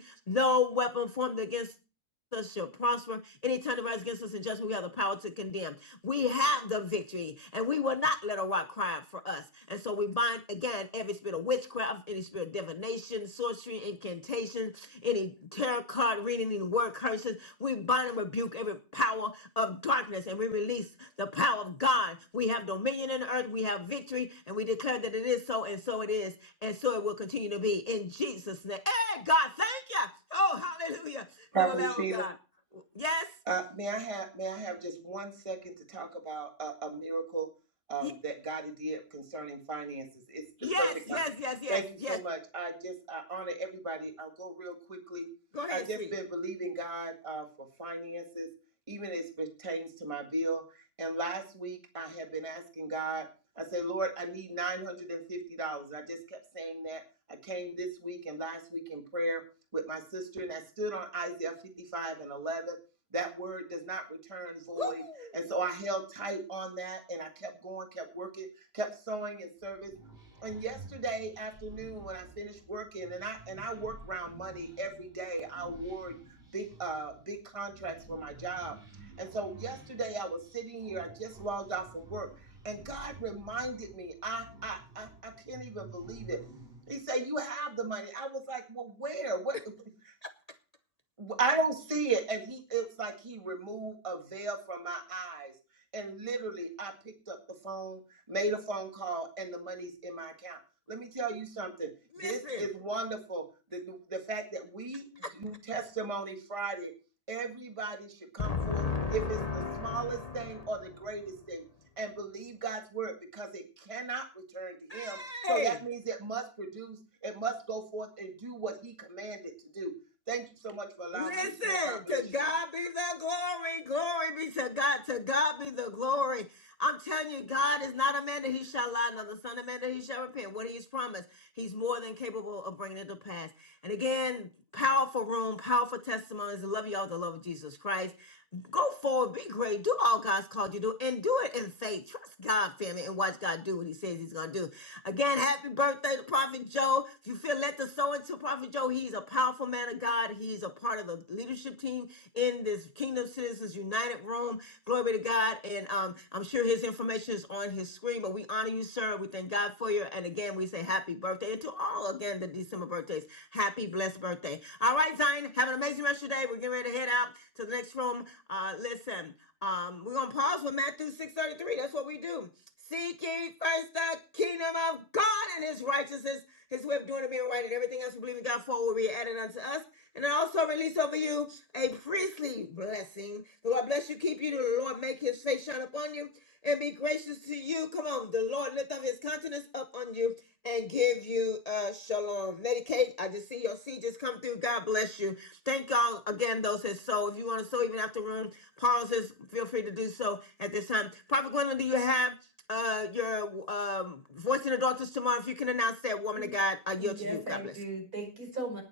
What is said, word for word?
No weapon formed against us shall prosper. Any time that rises against us in judgment, we have the power to condemn. We have the victory, and we will not let a rock cry out for us. And so we bind again every spirit of witchcraft, any spirit of divination, sorcery, incantation, any tarot card reading, any word curses. We bind and rebuke every power of darkness, and we release the power of God. We have dominion in the earth. We have victory, and we declare that it is so, and so it is, and so it will continue to be in Jesus' name. Hey, God, thank you. Oh, hallelujah. For the Prophet Lamb of Sheila, God. Yes. uh, may I have may I have just one second to talk about a, a miracle um, Ye- that God did concerning finances? It's the Yes, perfect time. yes, yes, yes, Thank you so yes. much. I just I honor everybody. I'll go real quickly. Go I've ahead, just sweet. been believing God uh, for finances, even as pertains to my bill. And last week I have been asking God. I said, Lord, I need nine hundred fifty dollars. I just kept saying that. I came this week and last week in prayer with my sister, and I stood on Isaiah fifty-five and eleven. That word does not return void. Woo! And so I held tight on that, and I kept going, kept working, kept sowing in service. And yesterday afternoon, when I finished working, and I and I work around money every day. I award big uh big contracts for my job. And so yesterday I was sitting here, I just logged off from work, and God reminded me, I I I, I can't even believe it. He said, you have the money. I was like, well, where? What? I don't see it. And he, it's like he removed a veil from my eyes. And literally, I picked up the phone, made a phone call, and the money's in my account. Let me tell you something. This Listen. is wonderful. The, the fact that we do Testimony Friday, everybody should come forth, if it's the smallest thing or the greatest thing, and believe God's word, because it cannot return to him. So that Hey. means it must produce, it must go forth and do what he commanded to do. Thank you so much for allowing me to share. Listen, God bless to you. God be the glory. Glory be to God. To God be the glory. I'm telling you, God is not a man that he shall lie, nor the son of man that he shall repent. What he has promised, he's more than capable of bringing it to pass. And again, powerful room, powerful testimonies. I love you all with the love of Jesus Christ. Go forward, be great, do all God's called you to do, and do it in faith. Trust God, family, and watch God do what he says he's going to do. Again, happy birthday to Prophet Joe. If you feel led to sow into Prophet Joe, he's a powerful man of God. He's a part of the leadership team in this Kingdom Citizens United room. Glory be to God. And um, I'm sure his information is on his screen, but we honor you, sir. We thank God for you. And again, we say happy birthday. And to all, again, the December birthdays, happy blessed birthday. All right, Zion, have an amazing rest of your day. We're getting ready to head out to the next room. Uh, listen, um, we're going to pause with Matthew six thirty-three. That's what we do. Seek ye first the kingdom of God and his righteousness, his way of doing it, being right, and everything else we believe in God for will be added unto us. And I also release over you a priestly blessing. The Lord bless you, keep you. The Lord make his face shine upon you and be gracious to you. Come on, the Lord lift up his countenance up on you and give you uh, shalom. Lady Kate, I just see your seed just come through. God bless you. Thank y'all again, those that sow. If you want to sow even after room pauses, feel free to do so at this time. Prophet Gwendolyn, do you have uh, your um, voice in the darkness tomorrow? If you can announce that, woman of God, I yield to you. Yes, God I bless you. do. Thank you so much.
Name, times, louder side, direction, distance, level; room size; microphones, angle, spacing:
voice 1, 0.0-1.7 2.3-32.3 32.7-33.4 38.0-38.1 40.6-42.2 45.5-46.1 64.7-65.3 90.2-90.3 102.2-102.6 105.1-105.3 108.4-110.6 114.9-115.8 121.1-169.3 169.6-172.5 172.9-179.8 180.1-186.3 186.6-190.4 190.6-202.4 202.7-207.7, left 3 dB, 50° left, 0.4 m, -32 dB
voice 2, 31.5-32.3 33.5-37.5 37.9-41.2 41.7-45.3 45.7-48.5 48.9-50.6 51.0-53.3 53.6-57.0 57.3-59.4 59.7-62.8 63.1-65.0 65.3-69.9 70.4-76.1 76.5-78.8 79.2-86.4 86.9-89.7 91.2-95.5 95.9-100.6 100.9-101.9 102.2-103.5 103.7-105.0 105.3-106.9 107.3-108.8 109.1-111.7 112.0-115.2 115.5-119.9 120.3-122.5, right 3 dB, 20° right, 1.9 m, -36 dB
sound 1, 69.6-87.0, right 3 dB, 40° right, 3.3 m, -52 dB
voice 3, 207.0-208.8, right 2 dB, 70° right, 5.9 m, -38 dB
19.5 x 7.2 x 4.2 m
omnidirectional pair, 1.6 m